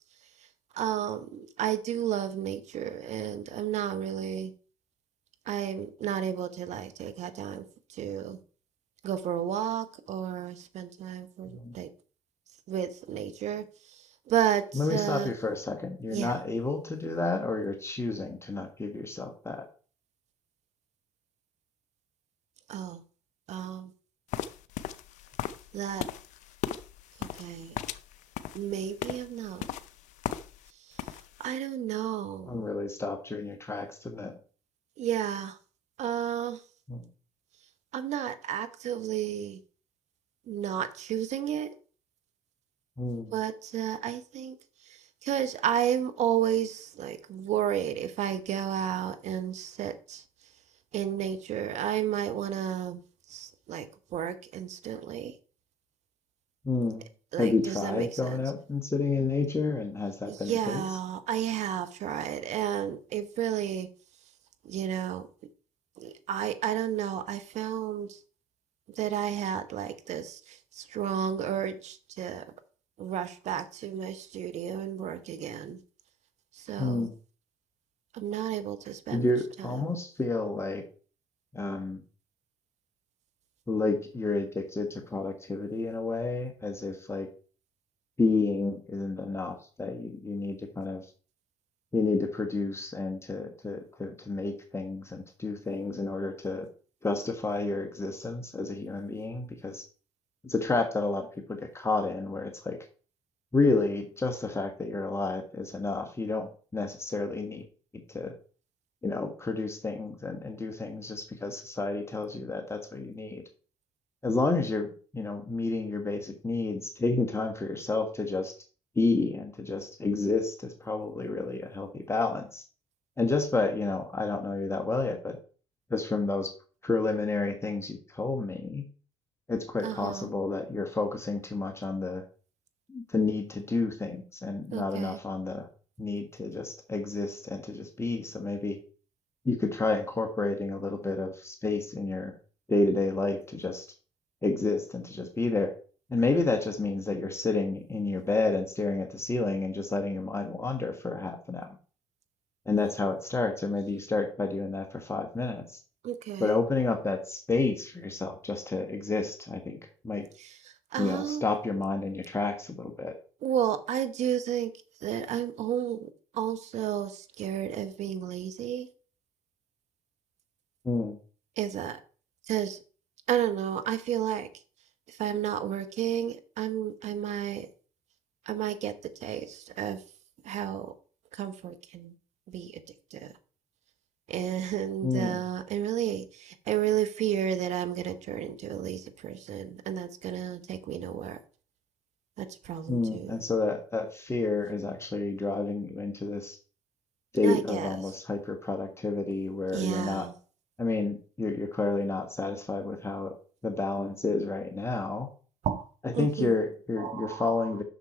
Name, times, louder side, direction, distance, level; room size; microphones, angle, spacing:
voice 1, 0.7-4.5 5.5-8.4 9.0-11.9 12.7-13.7 13.9-15.3 16.1-16.4 22.7-23.0 23.5-23.9 25.7-26.0 27.2-27.8 28.5-29.7 31.4-32.6 35.0-35.6 36.0-36.6 37.9-39.6 40.5-41.7 43.3-44.6 44.9-50.2 50.9-53.0 53.3-55.3 57.3-58.3 60.3-63.9 64.6-65.3 66.0-68.2 68.9-72.5 73.0-75.8 76.5-77.1 78.1-79.3 79.6-79.7 129.8-130.3 134.7-135.2 156.0-156.6 160.4-160.6 160.9-161.4 163.4-164.7 165.0-168.9 171.6-172.0 172.5-172.8 173.3-174.5 175.1-177.7 178.5-178.9 179.2-180.0 180.4-180.9 181.3-182.1 182.5-182.8 183.1-183.3 184.3-191.4 192.4-193.3 197.4-197.9 199.7-200.3 205.6-205.9 206.1-206.6 207.0-207.7, right 10 dB, 60° right, 1.0 m, -32 dB
voice 2, 14.7-19.6 32.5-34.3 36.9-37.1 43.0-43.3 56.6-57.0 57.4-61.0 76.8-77.1 79.1-80.8 81.5-82.0 83.7-87.3 88.2-91.1 91.9-96.6 97.0-99.8 100.4-102.8 103.5-107.6 108.1-108.3 109.0-113.4 114.2-118.5 118.9-122.6 123.2-125.4 125.9-126.5 126.8-128.8 129.5-132.2 132.9-135.7 136.0-138.8 139.4-142.3 142.7-143.9 144.4-145.7 146.1-151.7 152.7-155.8 156.4-159.8 160.0-160.2 161.0-163.1 170.8-171.2 185.0-185.4 192.9-196.6 197.3-200.3 200.8-203.3 203.6-205.3 206.2-207.8, left 3 dB, 20° left, 1.5 m, -30 dB
sound 1, 24.3-30.7 31.0-31.5, left 11 dB, 65° left, 0.6 m, -37 dB
6.6 x 6.4 x 4.5 m
hypercardioid pair, 55°, 13 cm